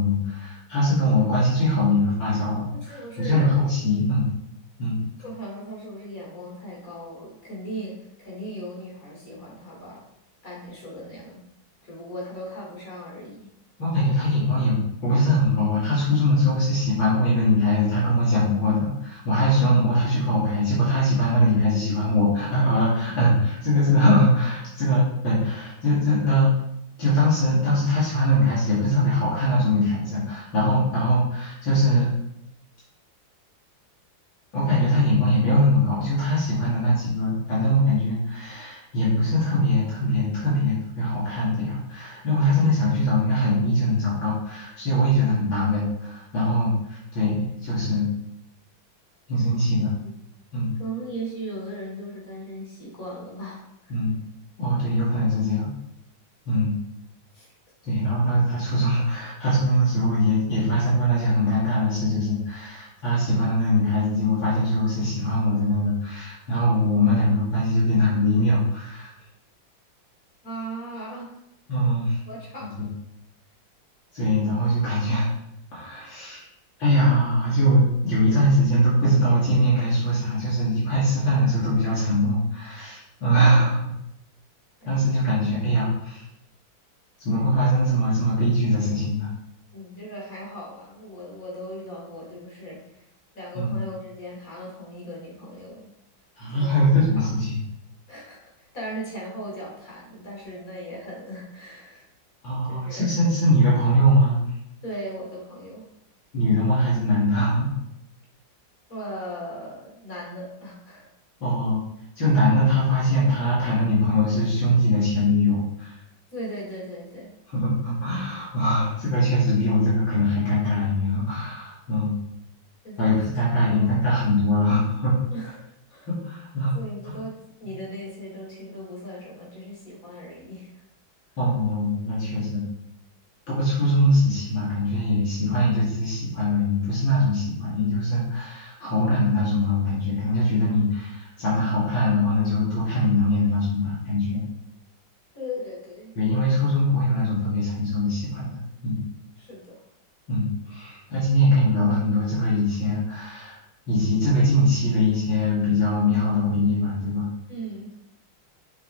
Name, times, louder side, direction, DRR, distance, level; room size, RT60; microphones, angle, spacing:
voice 1, 0.0-4.3 4.8-5.0 13.8-26.5 27.0-32.1 34.5-48.1 49.3-49.9 50.5-50.7 53.9-54.1 54.6-55.7 56.5-56.8 57.8-69.1 71.7-72.2 72.8-72.9 74.1-75.3 75.7-76.4 76.8-83.8 84.9-86.2 87.2-89.3 93.5-93.8 96.4-97.6 102.4-104.4 106.3-107.7 111.4-111.8 112.2-116.0 117.5-122.2 123.0-125.2 126.1-126.7 127.0-127.1 131.4-132.6 133.5-144.4 146.2-148.6 148.8-149.0 150.3-153.6 153.9-157.3, left 1 dB, 70° left, -9 dB, 3.1 m, -22 dB
voice 2, 2.9-3.5 5.2-10.0 10.4-11.4 11.8-13.5 50.0-50.1 50.8-54.0 57.3-57.5 70.4-71.3 72.3-72.9 84.8-84.9 89.7-93.0 93.3-95.9 96.5-97.3 98.1-102.1 102.7-103.2 104.8-105.9 108.9-111.1 116.3-117.3 122.8-123.2 123.8-123.9 125.3-125.6 125.9-126.1 126.7-127.3 127.6-130.8 145.3-146.1 149.4-149.8 157.5-157.9, equal, 40° left, -4 dB, 3.3 m, -37 dB
7.2 x 6.9 x 3.5 m, 0.82 s
omnidirectional pair, 2.2 m